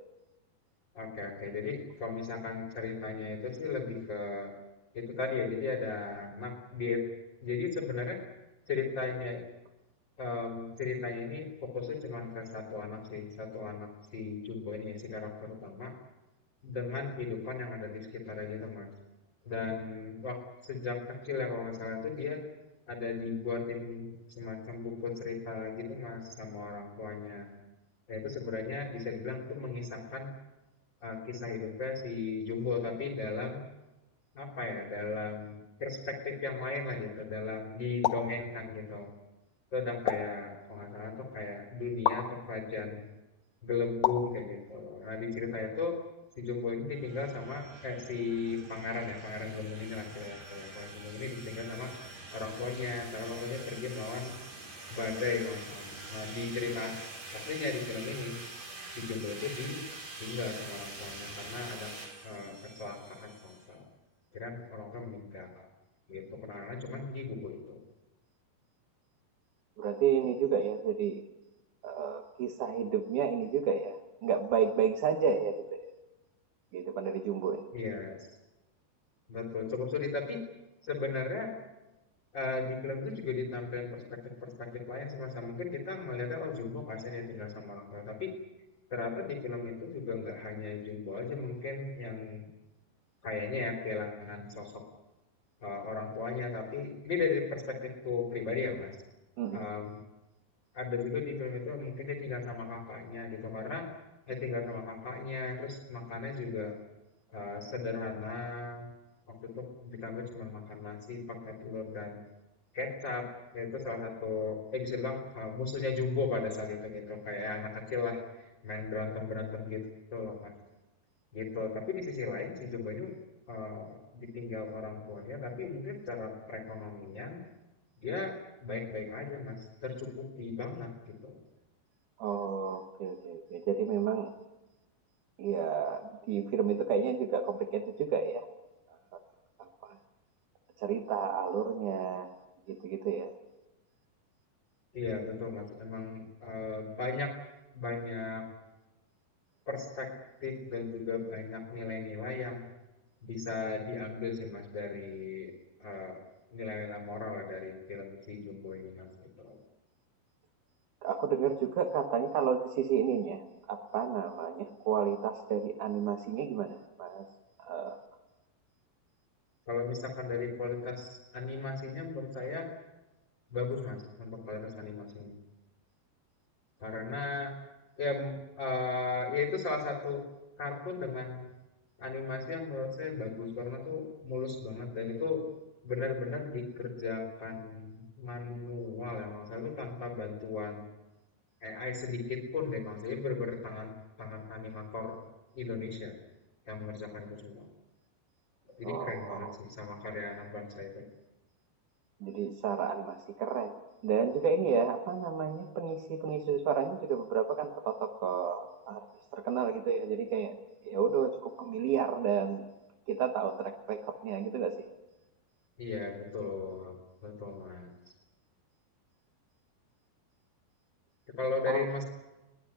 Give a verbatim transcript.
Oke oke, jadi kalau misalkan ceritanya itu sih lebih ke itu tadi ya, jadi ada nak dia, jadi sebenarnya ceritanya em, ceritanya ini fokusnya cuma ke satu anak sih, satu anak si Jumbo ini si karakter utama dengan kehidupan yang ada di sekitarnya gitu mas. Dan waktu sejak kecil ya kalau nggak salah itu dia ada dibuatin semacam buku cerita gitu mas sama orang tuanya. Dan itu sebenarnya bisa dibilang itu mengisahkan uh, kisah hidupnya si Jumbo tapi dalam apa ya, dalam perspektif yang lain lah gitu, dalam didongengkan gitu. Itu ada kayak kalau nggak salah tuh kayak dunia atau kerajaan gelembung kayak gitu. Nah di cerita itu si Jumbo ini ditinggal sama eh si pangeran ya, pangeran gelembung ini lah ya. Pangeran gelembung ini ditinggal sama orang tuanya, karena orang tuanya pergi melawan badai loh. Nah di cerita aslinya di film ini si Jumbo itu ditinggal sama orang tuanya karena ada uh, kecelakaan bangsa. Kira orang tua meninggal gitu, penanganannya cuma di buku itu. Berarti ini juga ya, jadi uh, kisah hidupnya ini juga ya, nggak baik-baik saja ya gitu ya, gitu pada di Jumbo ya. Yes, betul, cukup sulit. Tapi sebenarnya uh, di film itu juga ditampilkan perspektif-perspektif lain sama-sama. Mungkin kita melihatnya oh Jumbo kasihan yang tinggal sama orang tua, tapi ternyata di film itu juga nggak hanya Jumbo aja mungkin yang kayaknya ya kehilangan sosok uh, orang tuanya, tapi ini dari perspektifku pribadi ya mas. Hmm. Um, ada juga di film itu mungkin dia tinggal sama kakaknya gitu, karena dia tinggal sama kakaknya, terus makannya juga uh, sederhana. Waktu itu ditambah cuma makan nasi pakai telur dan kecap. Itu salah satu eh bisa bilang uh, musuhnya Jumbo pada saat itu gitu, kayak anak kecil lah main berantem berantem gitu loh mas. Gitu. Tapi di sisi lain si Jumbo ini uh, ditinggal orang tuanya, tapi mungkin secara perekonomian dia baik-baik aja mas, tercukupi banget gitu. Oh oke oke oke. Jadi memang ya di film itu kayaknya juga complicated juga ya, apa cerita alurnya gitu-gitu ya. Iya betul mas, memang uh, banyak banyak perspektif dan juga banyak nilai-nilai yang bisa diambil sih mas dari uh, nilai-nilai moral lah dari film si Jumbo ini mas gitu. Aku dengar juga katanya kalau di sisi ininya apa namanya kualitas dari animasinya gimana mas? Uh... Kalau misalkan dari kualitas animasinya menurut saya bagus mas untuk kualitas animasinya, karena ya, uh, ya itu salah satu kartun dengan animasi yang menurut saya bagus karena tuh mulus banget dan itu benar-benar dikerjakan manual ya maksudnya itu tanpa bantuan A I sedikit pun deh maksudnya benar-benar tangan tangan animator Indonesia yang mengerjakan itu semua. Jadi oh. keren banget sih sama karya anak bangsa itu. Jadi secara animasi keren. Dan juga ini ya, apa namanya, pengisi-pengisi suaranya juga beberapa kan tokoh-tokoh artis terkenal gitu ya. Jadi kayak ya udah cukup familiar dan kita tahu track recordnya gitu gak sih? Iya betul, betul mas. Kalau dari mas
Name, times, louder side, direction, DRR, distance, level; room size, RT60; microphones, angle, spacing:
voice 1, 0.9-4.5 4.9-7.0 7.4-8.2 8.7-9.4 10.2-15.9 16.6-18.9 19.5-20.4 20.6-22.4 22.9-27.6 28.1-30.3 31.0-33.6 34.3-39.1 39.7-43.0 43.6-45.9 46.4-51.9 52.3-54.4 54.9-57.0 57.3-58.4 58.9-59.8 60.2-61.9 62.2-63.9 64.3-65.7 66.1-67.8 77.7-78.2 79.3-80.4 80.8-81.5 82.3-88.3 88.9-92.5 93.2-94.8 95.6-99.0 99.5-100.0 100.7-103.8 104.3-106.8 107.3-108.9 109.3-112.2 112.7-113.2 113.5-119.8 120.1-120.5 121.3-123.1 123.5-127.4 128.0-128.3 128.6-131.4 144.9-147.3 147.7-148.4 149.7-150.1 150.4-152.7 153.2-155.5 155.8-156.2 156.5-159.1 159.4-159.6 169.7-172.7 173.5-175.3 176.8-177.5 178.0-180.2 180.6-181.5 182.0-185.4 185.8-190.8 191.6-193.9 194.2-195.2 195.5-196.2 196.7-197.7 198.8-201.0 215.8-217.0 217.2-217.9 221.4-222.0, left 4 dB, 30° left, 0 dB, 3.6 m, -36 dB
sound 1, 38.0-38.3 40.1-40.4 42.1-42.3 44.0-44.3, left 11 dB, 70° left, 3.6 m, -29 dB
sound 2, 46.9-63.7, right 2 dB, 40° right, 5.9 m, -46 dB
voice 2, 69.8-71.2 71.8-75.9 76.7-77.7 99.4-99.7 132.2-134.3 135.4-138.4 139.6-139.9 140.8-142.3 142.7-143.3 161.0-163.4 163.7-167.3 167.6-168.0 198.8-199.5 202.2-203.7 204.0-209.0 209.3-210.5 210.9-212.6 213.1-214.7 221.7-221.8, right 7 dB, 65° right, 5 dB, 2.2 m, -31 dB
22.5 x 19.5 x 10.0 m, 1.0 s
omnidirectional pair, 4.8 m